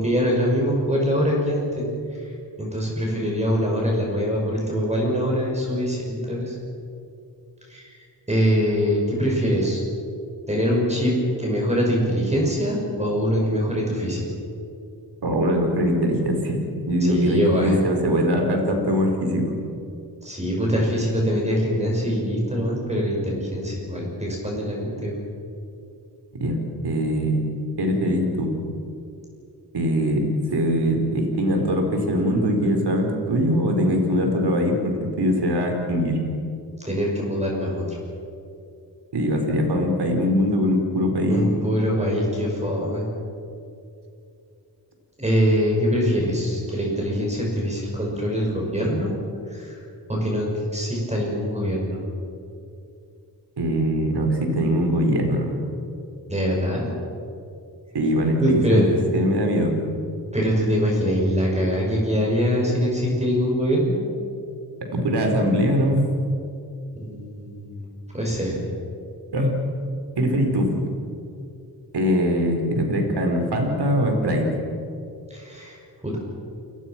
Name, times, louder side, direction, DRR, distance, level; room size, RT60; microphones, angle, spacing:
voice 1, 0.0-1.9 2.6-6.5 7.7-7.9 8.3-9.8 10.5-11.1 11.4-14.2 17.1-17.8 20.2-25.3 36.8-38.0 41.3-43.1 45.2-49.1 49.5-49.8 50.1-52.0 56.3-56.9 58.4-58.9 60.3-64.0 66.9-67.8 68.1-68.7 75.3-75.8 76.0-76.2, equal, 15° right, -2 dB, 6.5 m, -23 dB
voice 2, 15.2-19.4 26.4-27.5 27.8-28.5 29.7-36.2 39.1-41.5 53.6-55.6 57.9-58.8 59.1-59.7 64.9-66.0 69.3-69.5 70.1-70.8 71.9-74.5, equal, 70° right, 3 dB, 4.9 m, -22 dB
28.5 x 21.0 x 6.2 m, 2.5 s
wide cardioid pair, 80°, 42 cm